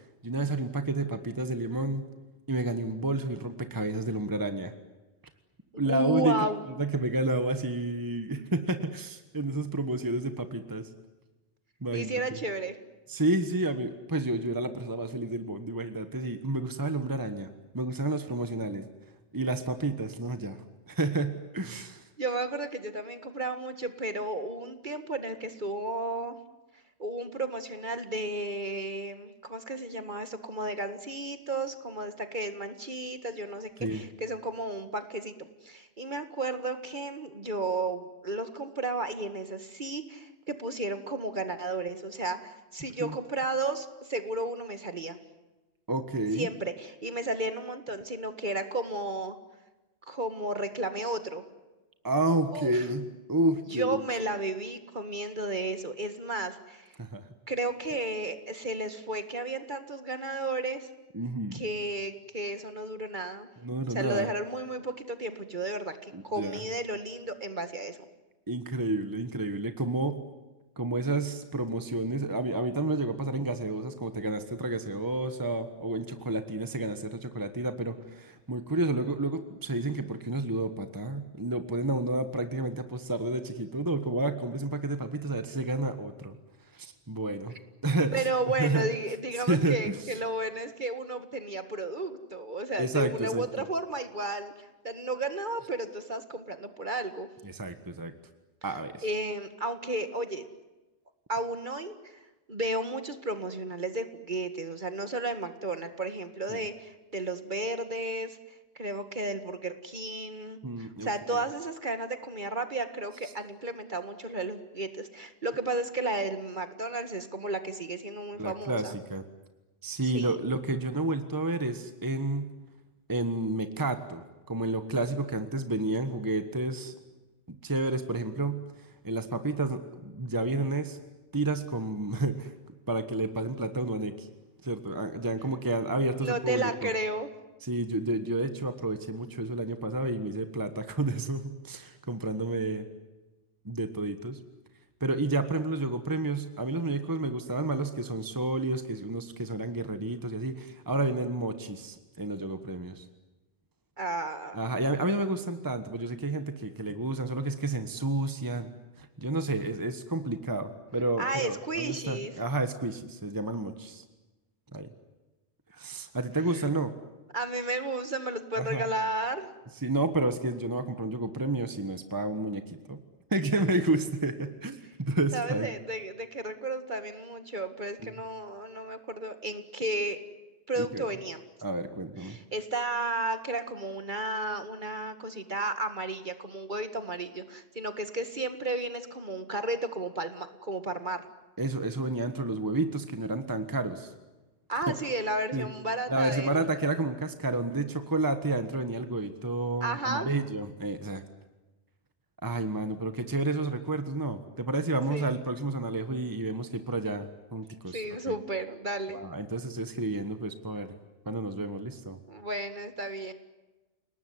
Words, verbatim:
Yo una vez abrí un paquete de papitas de limón y me gané un bolso y un rompecabezas del Hombre Araña. La única ¡Wow! cosa que me ganaba así en esas promociones de papitas. Y si era Imagínate. chévere. Sí, sí, a mí, pues yo, yo era la persona más feliz del mundo, imagínate, sí. Me gustaba el Hombre Araña, me gustaban los promocionales. Y las papitas, no, ya. Yo me acuerdo que yo también compraba mucho, pero hubo un tiempo en el que estuvo, hubo un promocional de, ¿cómo es que se llamaba esto? Como de gansitos, como de esta que es manchitas, yo no sé qué, que Sí, son como un panquecito. Y me acuerdo que yo los compraba y en esas sí que pusieron como ganadores. O sea, si yo compraba dos, seguro uno me salía ok. siempre y me salían un montón, sino que era como, como reclame otro. Ah, ok. Uf, Uf, qué yo me la viví comiendo de eso. Es más, creo que se les fue que habían tantos ganadores Ujú. que, que eso no duró nada. No O duró sea, lo nada. dejaron muy, muy poquito tiempo. Yo de verdad que comí Ya. de lo lindo en base a eso. Increíble, increíble. Como, como esas promociones. A mí, a mí también me llegó a pasar en gaseosas, como te ganaste otra gaseosa, o en chocolatinas te ganaste otra chocolatina, pero muy curioso. Luego, luego se dicen que porque uno es ludópata, lo ponen a uno a prácticamente apostar desde chiquito, ¿no? Como, ah, compres un paquete de papitas a ver si se gana otro. Bueno. Pero bueno, di- digamos que, que lo bueno es que uno obtenía producto. O sea, de Exacto, una u otra exacto. forma igual. O sea, no ganaba, pero tú estabas comprando por algo. Exacto, exacto. A ver. Em, aunque, oye, aún hoy veo muchos promocionales de juguetes, o sea, no solo de McDonald's, por ejemplo, Sí. de, de los verdes, creo que del Burger King, Mm, o ok. sea, todas esas cadenas de comida rápida creo que han implementado mucho lo de los juguetes. Lo que pasa es que la del McDonald's es como la que sigue siendo muy La famosa. clásica. Sí, lo, lo Sí, que yo no he vuelto a ver es en, en Mecato, como en lo clásico que antes venían juguetes chéveres, por ejemplo, en las papitas ya vienen es tiras con para que le pasen plata a uno a Nequi, ¿cierto? Ah, ya como que han abierto ese no te la público. creo. Sí, yo, yo, yo de hecho aproveché mucho eso el año pasado y me hice plata con eso, comprándome de toditos. Pero, y ya, por ejemplo, los juegos premios, a mí los muñecos me gustaban más los que son sólidos, que son unos que son eran guerreritos y así. Ahora vienen mochis en los juegos premios. Ajá, y a, mí a mí no me gustan tanto, pues yo sé que hay gente que, que le gustan, solo que es que se ensucian. Yo no sé, es, es complicado, pero, Ah, ah, pero ¿dónde está? squishies. Ajá, squishies, se llaman mochis. Ahí. ¿A ti te gustan, no? A mí me gustan, me los puedes Ajá. regalar. Sí, no, pero es que yo no voy a comprar un juego premio si no es para un muñequito que me guste. Entonces, ¿Sabes de, paila. de, de qué recuerdo también mucho? Pero es que no, no me acuerdo en qué ¿En producto qué? venía. A ver, cuéntame. Esta que era como una, una cosita amarilla, como un huevito amarillo, sino que es que siempre vienes como un carrito, como palma, como para armar. Eso, eso venía dentro de los huevitos que no eran tan caros. Ah, sí, de la versión Sí, la barata versión de eso. barata que era como un cascarón de chocolate y adentro venía el huevito Ajá, amarillo. Exacto. Ay, mano, pero qué chévere esos recuerdos, ¿no? ¿Te parece si vamos al sí, próximo San Alejo y, y vemos que hay por allá junticos? sí, Ok. súper, dale. Va, entonces estoy escribiendo pues para ver cuándo nos vemos, listo. Bueno, está bien.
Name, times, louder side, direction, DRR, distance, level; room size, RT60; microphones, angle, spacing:
voice 1, 0.2-2.1 2.5-4.7 5.8-6.5 6.8-10.9 11.8-12.4 13.1-17.5 17.7-18.9 19.3-20.6 20.9-22.1 33.8-34.0 43.0-43.1 45.9-46.5 52.0-54.0 57.0-57.2 61.1-61.6 63.6-64.3 66.1-66.6 68.5-70.2 70.8-86.4 86.7-87.5 87.8-88.3 88.6-88.9 89.5-89.9 92.8-93.7 97.4-98.1 98.6-99.0 106.5-106.6 110.6-111.4 118.4-119.2 119.8-122.5 123.1-126.9 127.5-128.6 129.0-131.0 131.3-132.5 132.9-134.3 134.6-136.9 137.6-142.8 143.6-144.4 145.0-153.1 154.5-158.7 159.0-164.0 164.7-164.9 165.7-166.9 168.5-168.8 169.8-173.0 173.3-175.7 180.8-181.0 181.6-182.4 191.6-194.1 194.9-195.0 195.5-195.7 196.1-201.2 202.4-208.4 209.1-210.9 211.2-212.2, right 2 dB, 20° right, 9 dB, 1.4 m, -30 dB
voice 2, 5.7-6.6 11.9-12.8 21.7-21.8 22.2-26.4 27.0-45.2 46.4-49.4 50.1-51.4 52.5-52.9 53.7-56.9 57.5-60.9 61.5-63.5 63.9-68.1 88.1-94.5 94.8-97.3 99.0-100.4 101.3-102.2 102.5-108.4 108.8-118.9 120.0-120.3 136.2-137.3 154.0-154.6 161.2-162.3 167.3-169.5 175.3-180.2 180.7-181.4 182.2-191.3 194.7-196.7 199.8-200.3 205.1-205.3 207.9-209.2 212.3-213.3, right 2 dB, 45° right, 9 dB, 2.0 m, -33 dB
29.5 x 19.5 x 9.6 m, 1.1 s
omnidirectional pair, 1.2 m